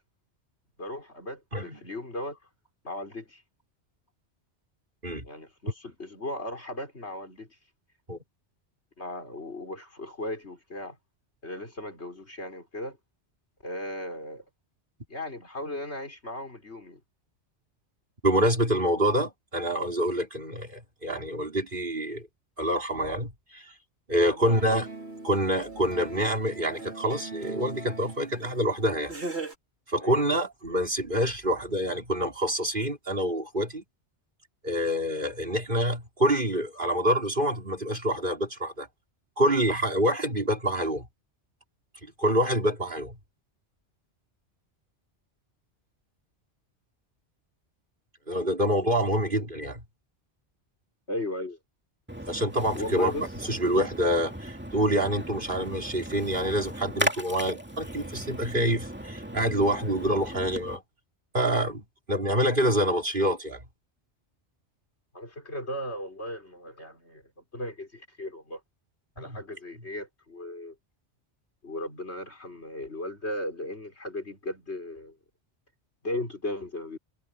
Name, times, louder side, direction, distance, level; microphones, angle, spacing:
voice 1, 0.8-2.4 2.8-3.4 5.2-7.6 9.0-11.0 11.4-13.0 13.6-14.4 15.1-17.0 24.3-24.6 30.0-30.2 51.1-51.6 52.7-53.2 65.1-67.2 67.5-68.6 69.2-70.8 71.6-75.2 76.0-77.0, left 1 dB, 70° left, 5.6 m, -36 dB
voice 2, 18.2-22.2 22.6-23.7 24.1-24.9 25.2-29.2 29.9-33.8 34.6-38.9 39.4-41.1 42.0-43.2 48.3-49.8 52.3-60.8 61.3-63.6 69.2-69.4, equal, 45° right, 5.1 m, -26 dB
sound 1, 24.5-28.6 29.1-29.6, right 3 dB, 65° right, 3.1 m, -39 dB
Splash splatter, 52.1-60.8, right 1 dB, 10° right, 2.3 m, -36 dB
omnidirectional pair, 1.2 m